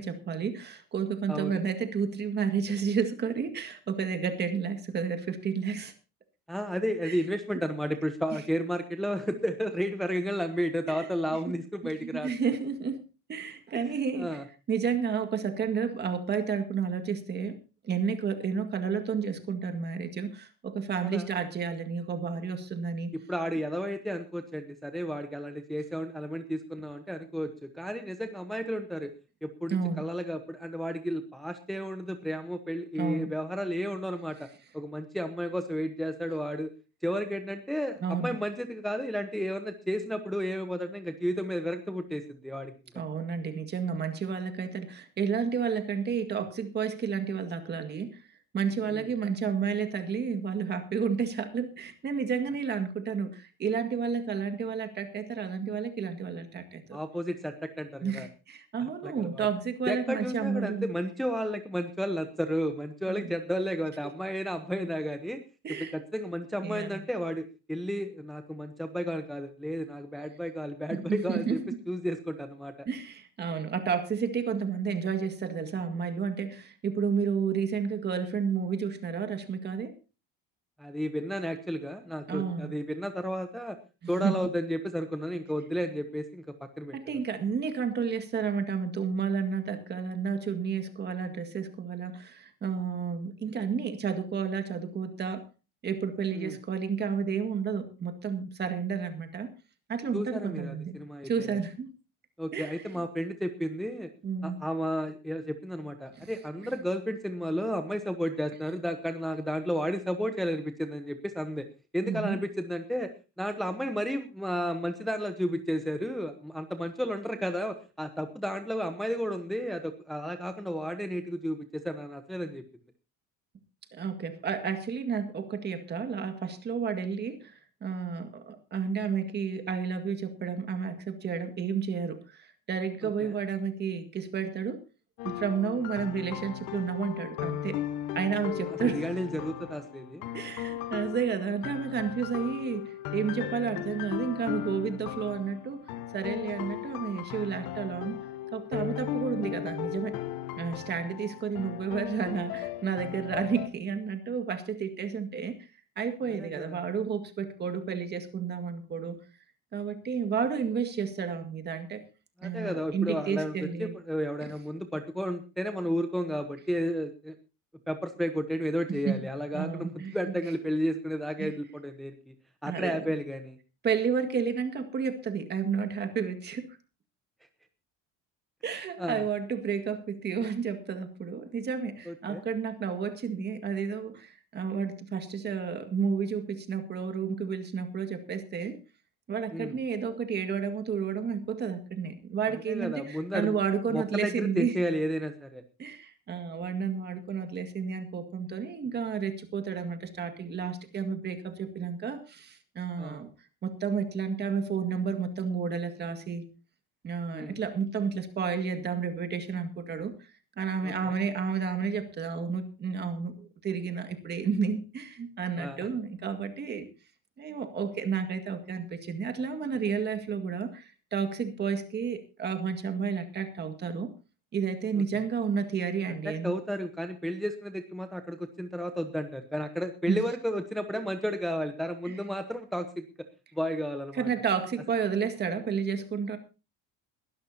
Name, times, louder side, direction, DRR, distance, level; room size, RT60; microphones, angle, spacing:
voice 1, 0.0-5.9 7.0-7.2 8.3-8.4 10.8-11.1 12.0-13.0 13.3-14.4 14.7-17.6 17.8-23.1 29.7-30.0 33.0-33.3 38.0-38.4 43.0-48.2 48.5-57.0 58.0-60.9 63.1-63.3 65.6-66.0 66.6-67.0 70.9-71.6 72.9-79.9 82.3-82.7 84.0-84.4 86.9-95.4 95.8-99.5 99.9-101.0 101.2-101.9 102.5-102.8 104.2-104.6 112.1-112.4 123.9-134.8 135.2-137.8 138.2-139.0 140.3-145.8 146.1-148.2 148.5-150.2 150.6-155.7 156.0-159.2 159.7-162.0 162.4-163.9 168.9-169.2 169.5-170.3 171.4-171.5 172.7-173.1 173.8-176.7 178.6-188.8 189.3-194.8 195.8-203.3 203.6-206.4 207.0-210.1 210.6-216.9 217.4-224.1 224.5-226.6 230.1-230.2 232.1-232.2 234.2-236.4, right 6 dB, 30° right, 7 dB, 2.0 m, -31 dB
voice 2, 6.5-12.3 13.7-14.4 21.0-21.3 23.1-29.1 29.4-34.5 34.7-36.7 37.0-42.7 48.9-49.0 56.9-58.3 58.8-59.5 59.9-65.4 65.8-71.6 71.9-72.9 80.8-83.8 84.1-87.0 96.3-96.6 100.1-101.6 102.4-104.1 104.4-111.7 111.9-113.1 113.4-122.6 133.0-133.4 138.6-140.3 156.4-156.8 162.4-167.3 167.9-172.3 172.6-173.6 178.7-179.2 182.1-182.4 189.5-189.7 192.5-193.6 193.9-195.6 203.0-203.2 207.3-207.5 210.8-211.2 215.6-215.9 225.1-225.2 226.2-233.1 233.5-234.3, equal, ahead, 6 dB, 0.9 m, -33 dB
sound 1, 135.2-153.7, left 12 dB, 80° left, 1.4 m, -37 dB
21.5 x 12.0 x 2.8 m, 0.30 s
cardioid pair, 150°, 33 cm